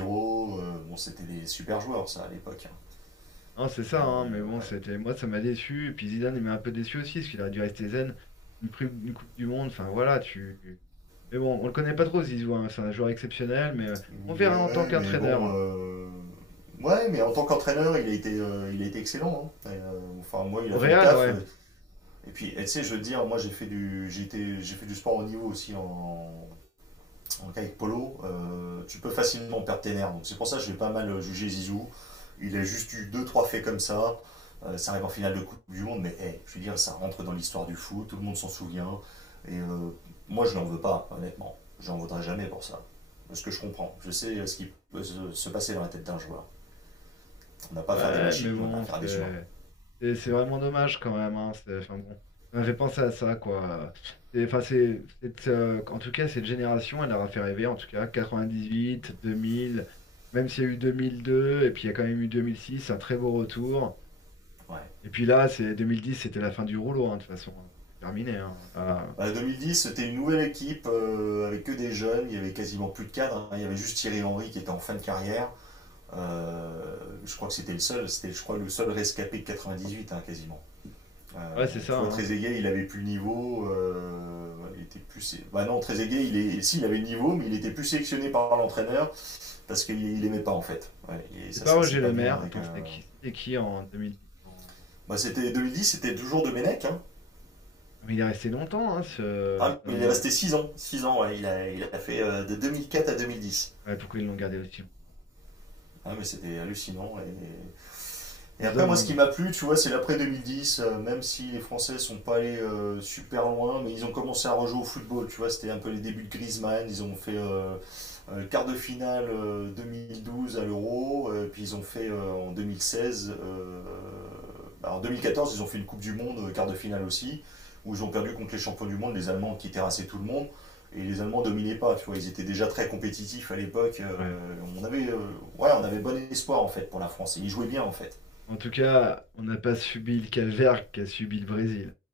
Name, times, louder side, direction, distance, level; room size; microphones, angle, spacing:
voice 1, 0.0-2.6 3.9-4.7 14.1-16.4 16.8-21.4 22.3-26.5 27.4-34.2 34.6-39.0 39.4-39.9 40.3-41.5 41.8-42.8 43.3-46.4 47.7-49.3 64.7-64.9 69.2-75.5 76.1-80.6 81.3-84.9 85.1-93.0 95.1-97.0 99.6-103.7 106.0-127.4 127.8-130.5 130.9-138.1, equal, 20° right, 0.6 m, -30 dB
voice 2, 3.6-8.1 8.6-10.8 11.3-14.0 14.3-15.5 20.7-21.3 47.9-49.4 50.0-52.1 52.5-59.8 60.3-63.9 65.1-67.7 68.0-69.1 81.5-82.2 91.6-94.2 94.4-94.6 98.0-100.1 103.9-104.9 108.6-109.1 134.2-134.3 138.5-141.9, left 3 dB, 80° left, 0.5 m, -28 dB
2.4 x 2.1 x 2.9 m
head